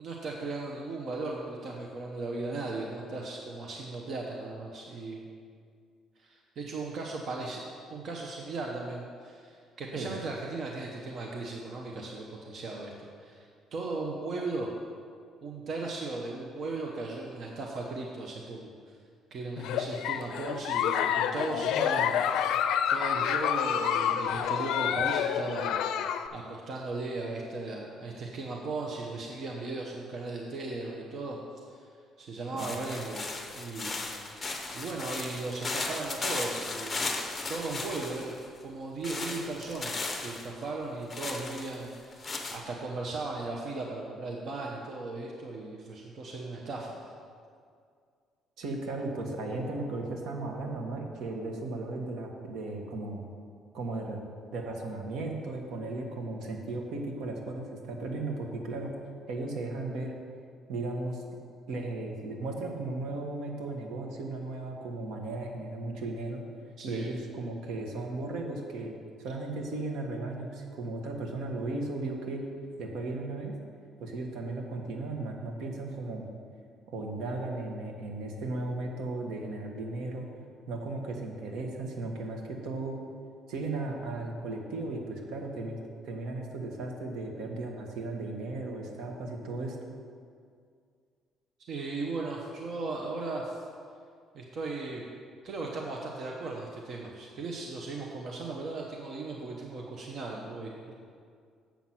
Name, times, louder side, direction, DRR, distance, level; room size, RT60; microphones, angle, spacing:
voice 1, 0.0-5.3 6.2-7.6 7.9-13.5 13.7-14.7 15.4-18.7 19.3-22.3 22.9-25.8 26.3-31.4 31.7-31.9 32.2-33.3 33.5-34.0 34.3-34.4 34.7-37.1 37.5-38.4 38.6-46.9 66.8-67.1 91.7-93.6 94.3-95.0 95.4-100.9, right 3 dB, 40° right, -1 dB, 0.8 m, -37 dB
Giggle, 19.6-26.3, left 9 dB, 75° left, 0.4 m, -28 dB
sound 1, 32.6-38.5 39.0-40.5 41.1-42.6, left 3 dB, 15° left, 0.8 m, -36 dB
voice 2, 48.6-53.3 53.7-54.2 54.5-58.9 59.3-60.2 60.7-61.2 61.7-66.4 66.8-72.5 72.8-73.6 74.0-76.3 76.9-80.3 80.7-83.0 83.5-89.7, right 2 dB, 70° right, 2 dB, 1.3 m, -36 dB
7.2 x 5.7 x 7.6 m, 2.2 s
cardioid pair, 165°, 0 cm